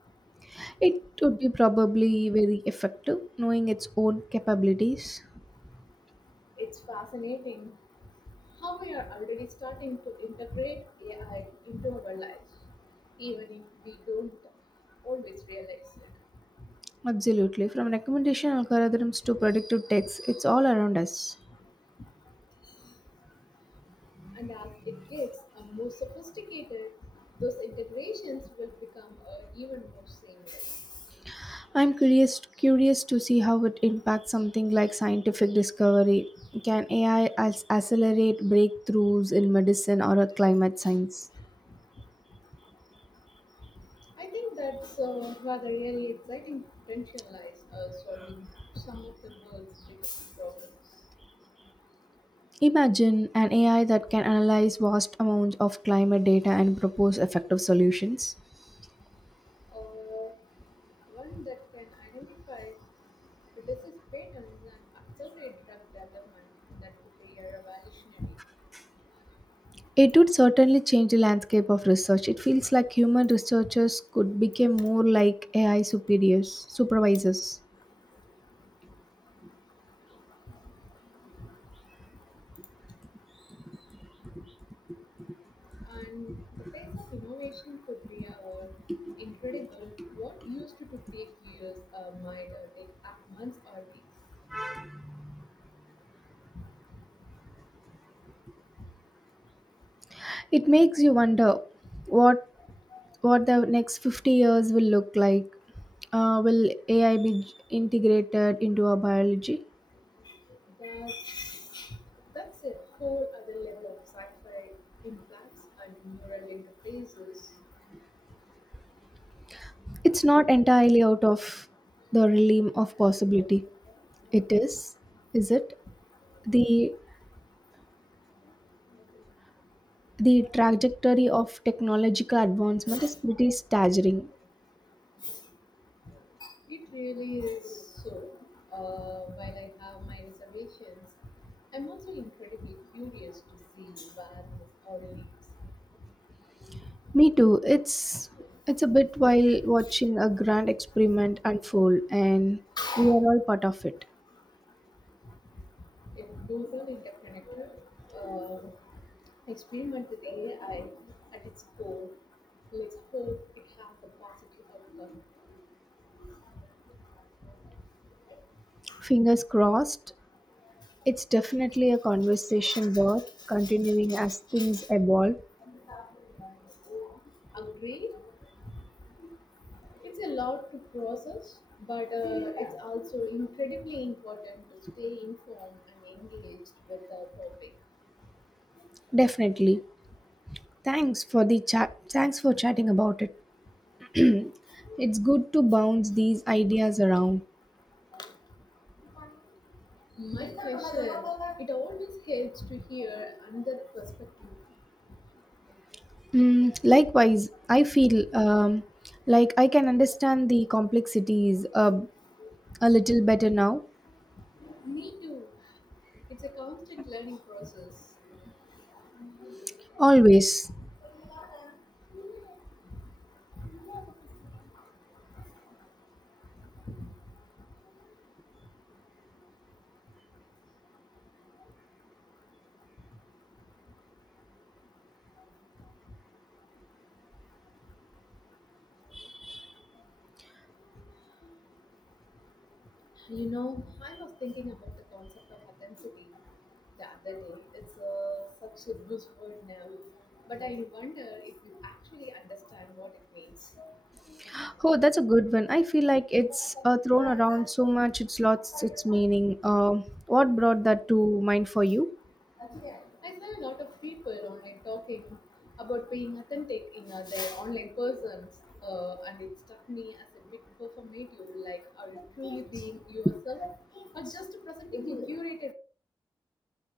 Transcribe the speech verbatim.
It would be probably very effective knowing its own capabilities. It's fascinating how we are already starting to integrate A I into our lives, even if we don't always realize it. Absolutely. From recommendation algorithms to predictive text, it's all around us. And as it gets uh, more sophisticated, those integrations will become uh, even more seamless. I'm curious curious to see how it impacts something like scientific discovery. Can A I as accelerate breakthroughs in medicine or a climate science? I think that's uh, where the really exciting potential lies, uh, solving some of the world's biggest problems. Imagine an A I that can analyze vast amounts of climate data and propose effective solutions. Or one that can identify the disease patterns and accelerate drug development that would be a revolutionary. It would certainly change the landscape of research. It feels like human researchers could become more like A I superiors, supervisors. And the pace of innovation could be uh, incredible. What used to take years uh, might uh, take up months or weeks. It makes you wonder what what the next fifty years will look like. Uh, will A I be integrated into our biology? That's, that's a whole other level of sci-fi implants and neural interfaces. It's not entirely out of the realm of possibility. It is, is it? The the trajectory of technological advancement is pretty staggering. It really is so. Uh, while I have my reservations, I'm also incredibly curious to see where this all leads. Me too. It's it's a bit while watching a grand experiment unfold, and we are all part of it. A global interconnected uh, experiment with A I at its core. Let's hope it has a positive outcome. Fingers crossed. It's definitely a conversation worth continuing as things evolve. Agreed. It's a lot to process, but uh, it's also incredibly important to stay informed and engaged with the topic. Definitely. Thanks for the chat. Thanks for chatting about it. It's good to bounce these ideas around. My pleasure. It always helps to hear another perspective. Mm, likewise, I feel um, like I can understand the complexities uh, a little better now. Me too. It's a constant learning process. Always. You know, I was thinking about the concept of authenticity the other day. It's uh, such a buzzword now, but I wonder if you actually understand what it means. Oh, that's a good one. I feel like it's uh, thrown around so much, it's lost its meaning. Uh, what brought that to mind for you? I saw a lot of people online talking about being authentic in uh, their online persons, uh, and it struck me as a bit performative. Like, are you truly being yourself, or just presenting a curated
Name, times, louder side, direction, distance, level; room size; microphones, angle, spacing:
voice 1, 0.5-5.2 17.0-21.3 24.2-24.4 31.3-36.3 36.6-41.2 52.6-58.3 70.0-77.6 88.9-89.2 94.5-95.3 100.1-101.6 102.1-102.4 103.2-105.4 106.1-109.6 119.5-119.7 120.0-121.6 122.1-123.6 124.3-124.9 125.3-125.6 126.5-126.9 130.2-134.3 147.1-148.3 148.7-152.6 153.0-153.9 169.0-170.0 171.1-173.2 173.5-175.3 189.1-189.8 190.8-193.3 194.1-194.5 195.0-197.4 206.3-208.8 209.3-212.1 212.8-213.8 220.0-220.7 239.1-239.7 254.4-260.0 260.3-262.1 273.2-273.3, equal, ahead, 1.1 m, -23 dB
voice 2, 6.6-7.7 8.6-12.4 13.2-14.3 15.0-15.8 24.3-24.7 25.1-26.2 26.5-26.9 27.4-28.7 29.0-29.9 30.5-30.8 40.8-41.0 44.2-46.6 46.9-48.5 48.8-49.6 50.0-50.5 59.7-60.3 61.1-61.8 62.1-62.7 63.6-63.8 64.1-64.5 65.2-66.1 67.2-67.8 68.2-68.3 85.9-86.4 86.7-88.7 89.2-89.9 90.2-90.7 91.1-92.7 93.0-93.8 102.9-103.0 110.8-111.9 112.3-112.7 113.0-114.7 115.0-115.4 115.8-117.3 123.4-123.5 132.9-133.4 136.4-138.3 138.7-140.9 141.7-143.3 143.8-144.4 144.9-145.2 148.4-148.5 152.8-153.2 156.2-157.7 158.1-158.7 159.5-160.9 161.8-162.1 162.7-163.4 163.8-163.9 164.2-164.3 164.9-165.1 168.9-169.0 172.6-173.0 173.6-174.2 174.5-174.9 175.9-176.1 176.4-176.5 176.9-177.1 177.5-178.1 180.0-180.7 180.9-181.4 181.9-184.6 185.0-185.7 186.0-186.6 186.9-187.7 194.9-195.0 198.1-198.3 199.2-199.3 200.2-204.0 204.4-204.5 207.2-207.3 211.8-212.0 212.4-212.5 214.6-215.5 216.4-217.9 219.2-219.7 221.0-221.7 222.1-222.4 223.6-224.0 227.0-227.1 243.3-245.2 246.0-246.1 247.0-248.5 248.9-250.0 250.5-253.1 253.3-253.5 253.8-253.9 256.5-256.8 257.1-257.7 258.7-259.0 262.6-265.2 265.8-268.5 268.8-269.5 269.9-270.1 270.8-275.7, left 3 dB, 50° left, 3.0 m, -38 dB
13.5 x 7.1 x 4.2 m
cardioid pair, 45°, 9 cm